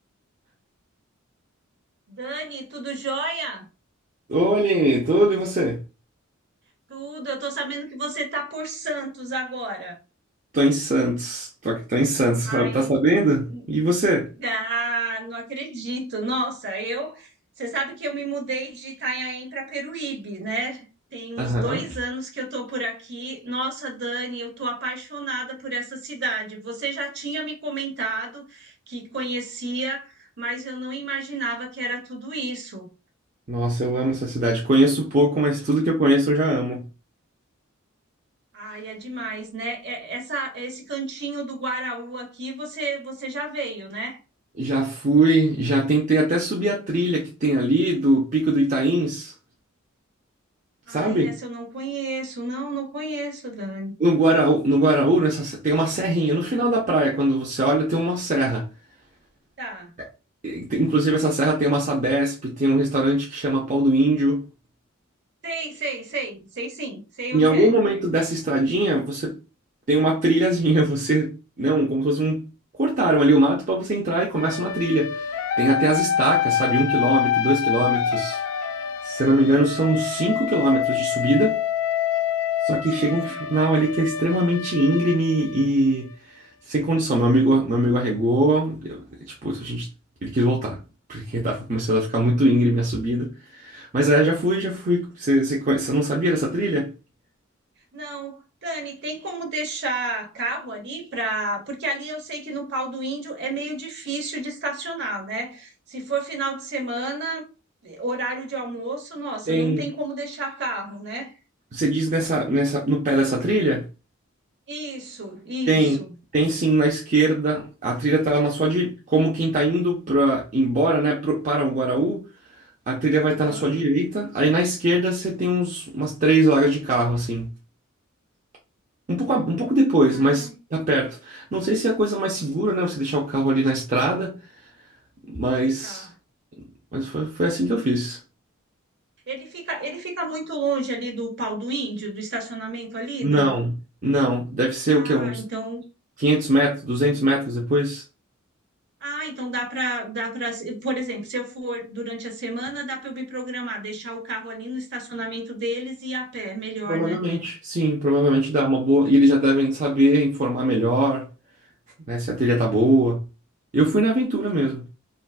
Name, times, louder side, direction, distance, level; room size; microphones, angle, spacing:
voice 1, 2.1-3.6 6.9-10.0 12.5-13.0 13.5-13.6 14.4-17.3 17.6-32.9 38.5-44.2 50.9-53.9 59.6-59.9 65.4-67.7 83.0-83.2 97.9-107.4 107.8-111.3 114.7-116.1 123.4-123.7 130.1-130.5 135.8-136.1 139.3-143.5 145.0-145.8 149.0-157.2, right 2 dB, 55° right, 1.0 m, -31 dB
voice 2, 4.3-5.8 10.5-14.3 21.4-21.8 33.5-36.9 44.6-49.3 50.9-51.3 54.0-58.7 60.4-64.4 67.3-69.4 69.9-72.5 72.8-78.4 79.0-81.6 82.6-89.0 89.2-89.9 90.2-90.8 91.1-96.9 109.5-109.9 111.7-113.8 115.7-116.0 116.3-122.2 122.9-127.5 129.1-134.3 135.3-136.1 136.9-138.2 143.2-143.7 144.0-145.4 146.2-148.0 156.9-161.2 162.1-163.2 163.7-164.8, right 1 dB, 40° right, 0.6 m, -21 dB
sound 1, 74.3-86.1, left 9 dB, 85° left, 0.4 m, -26 dB
3.8 x 2.2 x 2.3 m
head